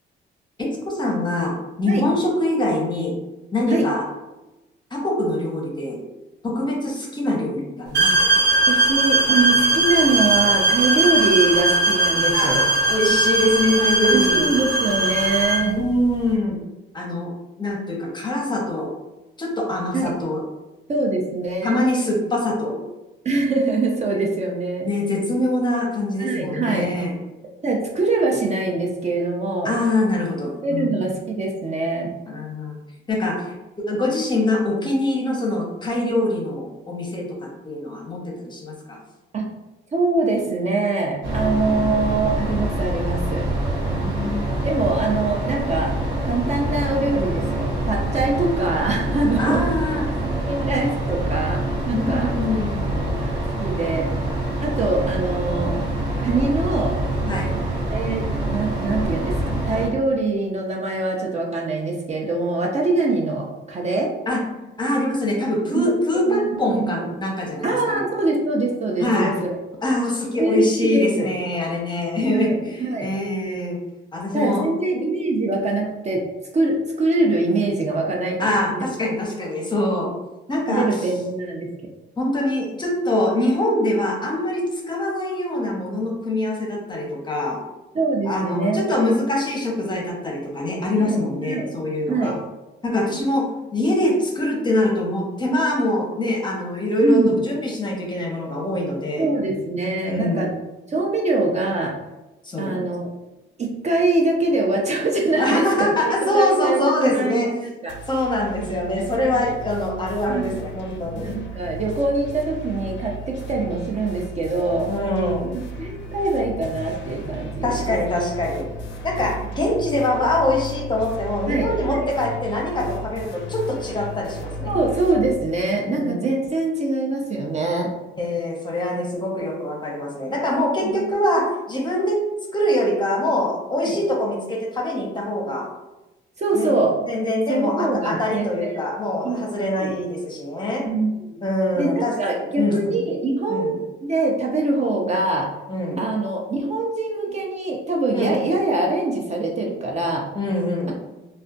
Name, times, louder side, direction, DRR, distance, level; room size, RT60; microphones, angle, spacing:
voice 1, 0.6-3.1 3.5-4.0 4.9-6.0 6.4-8.4 12.3-14.5 15.6-16.6 16.9-17.3 17.6-18.9 19.4-20.4 21.6-22.8 24.8-27.1 29.6-30.9 32.3-32.8 33.1-33.5 33.8-39.0 43.9-44.5 49.4-50.0 51.9-53.0 57.3-57.5 64.3-64.4 64.8-68.0 69.0-69.3 69.8-73.8 74.1-74.6 78.4-80.1 80.5-80.9 82.2-87.6 88.3-92.3 92.8-99.3 100.0-100.5 102.4-102.9 105.4-107.5 108.1-111.4 114.9-115.5 117.6-118.7 119.0-124.7 125.9-126.2 128.2-132.2 132.5-135.7 136.5-136.7 137.1-140.8 141.4-142.1 142.6-143.0 143.5-143.8 145.7-146.0 148.1-148.4 150.3-150.9, left 1 dB, 20° left, -1 dB, 0.6 m, -24 dB
sound 1, 7.9-15.7, right 2 dB, 60° right, 0.9 m, -19 dB
voice 2, 8.7-12.6 14.0-15.8 19.9-20.1 20.9-21.8 23.2-24.9 26.2-26.9 27.6-29.7 30.6-32.1 39.3-39.5 39.9-43.5 44.6-45.9 46.2-49.6 50.5-52.3 52.9-53.3 53.6-54.1 54.6-55.8 56.2-57.0 57.9-58.2 58.5-59.4 59.7-64.1 65.7-65.9 66.3-67.1 67.6-69.6 70.3-71.3 72.3-73.1 74.3-76.3 76.5-78.8 80.8-81.7 87.9-89.0 91.0-91.7 92.1-92.4 97.0-97.4 99.2-100.5 100.9-101.9 102.6-103.1 103.6-105.7 106.0-107.9 109.2-109.4 110.3-110.6 111.1-114.9 115.4-117.9 121.5-122.1 124.6-127.9 130.8-131.1 133.8-134.0 136.4-137.0 137.5-138.8 139.2-139.4 139.7-140.0 140.8-141.4 141.8-145.5 146.0-150.3, right 2 dB, 35° right, -1 dB, 0.4 m, -23 dB
sound 2, 41.2-59.9, right 1 dB, 85° right, 0.7 m, -25 dB
sound 3, 107.9-125.3, right 1 dB, 65° left, 0.4 m, -34 dB
2.3 x 2.1 x 2.5 m, 1.0 s
cardioid pair, 90°, 20 cm